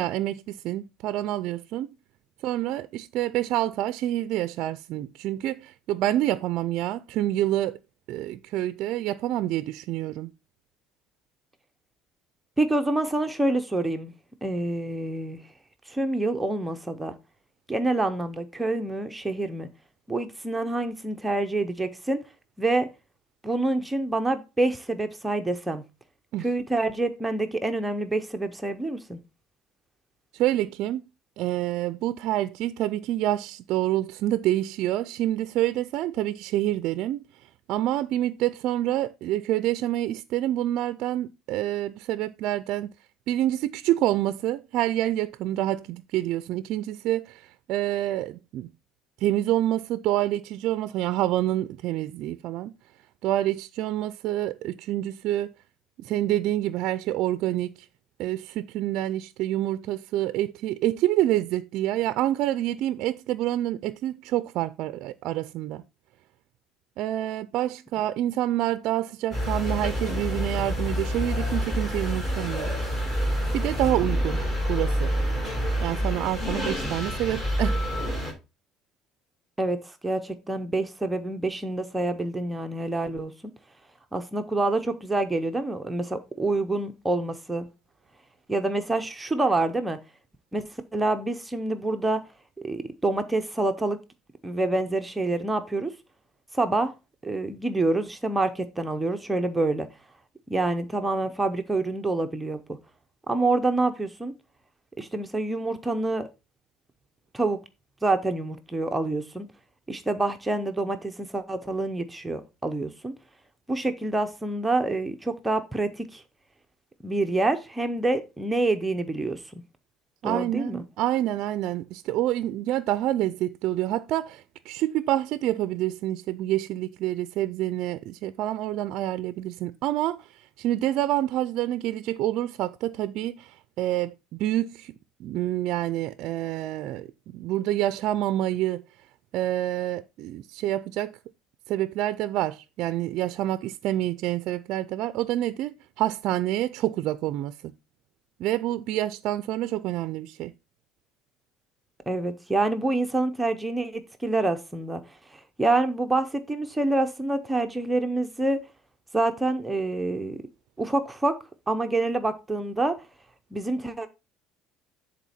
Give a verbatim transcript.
emeklisin, paranı alıyorsun. Sonra işte beş altı ay şehirde yaşarsın. Çünkü yo ben de yapamam ya. Tüm yılı e, köyde yapamam diye düşünüyorum. Peki o zaman sana şöyle sorayım. Ee, tüm yıl olmasa da genel anlamda köy mü, şehir mi? Bu ikisinden hangisini tercih edeceksin? Ve bunun için bana beş sebep say desem. Köyü tercih etmendeki en önemli beş sebep sayabilir misin? Şöyle ki e, bu tercih tabii ki yaş doğrultusunda değişiyor. Şimdi söylesen tabii ki şehir derim. Ama bir müddet sonra e, köyde yaşamayı isterim. Bunlardan e, bu sebeplerden birincisi küçük olması. Her yer yakın, rahat gidip geliyorsun. İkincisi e, temiz olması, doğayla iç içe olması, yani havanın temizliği falan. Doğayla iç içe olması. Üçüncüsü senin dediğin gibi her şey organik. E, sütünden işte yumurtası, eti. Eti bile lezzetli ya. Ya Ankara'da yediğim etle buranın eti çok fark var arasında. Ee, başka insanlar daha sıcakkanlı, herkes birbirine yardım ediyor. Şehirde kimse kimseyi umursamaıyor. Bir de daha uygun burası. Yani sana al sana beş tane sebep. Evet, gerçekten beş sebebin beşini de sayabildin yani helal olsun. Aslında kulağa da çok güzel geliyor değil mi? Mesela uygun olması ya da mesela şu da var değil mi? Mesela biz şimdi burada e, domates, salatalık ve benzeri şeyleri ne yapıyoruz? Sabah e, gidiyoruz işte marketten alıyoruz şöyle böyle. Yani tamamen fabrika ürünü de olabiliyor bu. Ama orada ne yapıyorsun? İşte mesela yumurtanı tavuk zaten yumurtluyor alıyorsun. İşte bahçende domatesin salatalığın yetişiyor alıyorsun. Bu şekilde aslında e, çok daha pratik bir yer hem de ne yediğini biliyorsun. Doğru değil mi? Aynen, aynen, aynen. İşte o in- ya daha lezzetli oluyor. Hatta küçük bir bahçe de yapabilirsin işte bu yeşillikleri, sebzeni şey falan oradan ayarlayabilirsin. Ama şimdi dezavantajlarına gelecek olursak da tabii e, büyük m, yani e, burada yaşamamayı e, şey yapacak sebepler de var. Yani yaşamak istemeyeceğin sebepler de var. O da nedir? Hastaneye çok uzak olması. Ve bu bir yaştan sonra çok önemli bir şey. Evet, yani bu insanın tercihini etkiler aslında. Yani bu bahsettiğimiz şeyler aslında tercihlerimizi zaten e, ufak ufak ama genele baktığında bizim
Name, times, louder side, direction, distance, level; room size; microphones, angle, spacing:
voice 1, 0.0-1.9 2.4-7.8 8.1-10.3 26.3-26.5 30.3-31.1 31.4-37.2 37.7-42.9 43.3-48.7 49.2-52.7 53.2-55.5 56.0-57.9 58.2-65.8 67.0-72.8 73.5-75.1 75.8-77.8 120.2-138.8 139.3-141.2 141.7-147.7 148.4-150.5, right 14 dB, 60° right, 0.4 m, -27 dB
voice 2, 12.6-14.1 14.4-15.4 15.9-17.1 17.7-19.7 20.1-22.2 22.6-22.9 23.4-25.8 26.4-29.2 76.8-76.9 79.6-83.3 84.1-87.7 88.5-90.0 90.5-92.2 92.6-94.0 94.4-95.9 96.5-96.9 97.2-99.9 100.5-102.6 103.3-104.3 105.0-106.3 107.3-107.6 108.0-109.5 109.9-113.1 113.7-116.2 117.0-119.6 120.2-120.8 152.1-155.0 155.3-158.6 159.1-160.4 160.8-161.4 161.7-163.0 163.5-164.1, right 2 dB, 10° right, 0.6 m, -27 dB
sound 1, 69.3-78.3, equal, 20° left, 4.8 m, -27 dB
10.0 x 4.2 x 4.2 m
cardioid pair, 150°, 0 cm